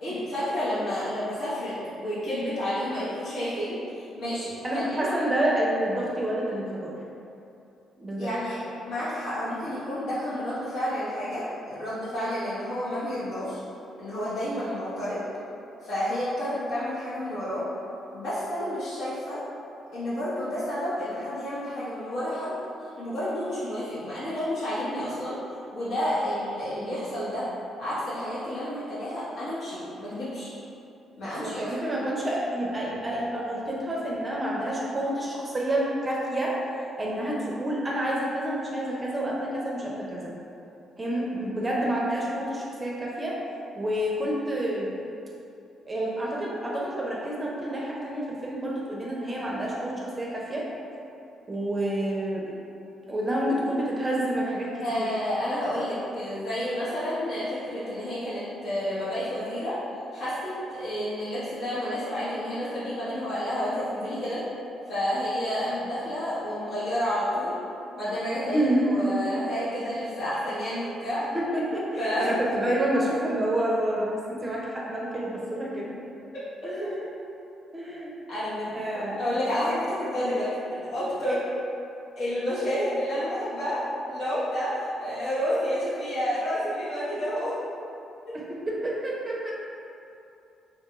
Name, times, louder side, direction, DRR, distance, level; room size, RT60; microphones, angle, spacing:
voice 1, 0.0-5.1 8.2-8.6 8.9-13.6 14.0-15.2 15.8-17.6 18.1-19.4 19.9-22.6 23.0-25.4 25.7-27.5 27.8-30.5 31.2-31.7 54.8-59.8 60.1-64.4 64.8-67.6 67.9-68.6 68.8-71.2 72.0-72.3 76.8-76.9 78.3-81.4 82.2-83.8 84.1-87.5 88.3-88.4, equal, 75° left, -12 dB, 0.9 m, -30 dB
voice 2, 4.6-6.9 8.0-8.3 31.2-36.5 37.0-40.3 41.0-43.3 43.7-44.9 45.9-50.6 51.5-52.5 53.1-55.1 68.4-69.0 71.3-75.9 76.6-77.0 77.7-78.1 78.7-79.2 81.2-81.4 88.7-89.5, right 1 dB, 25° right, -4 dB, 0.5 m, -28 dB
3.3 x 2.2 x 2.9 m, 2.7 s
cardioid pair, 90°, 0 cm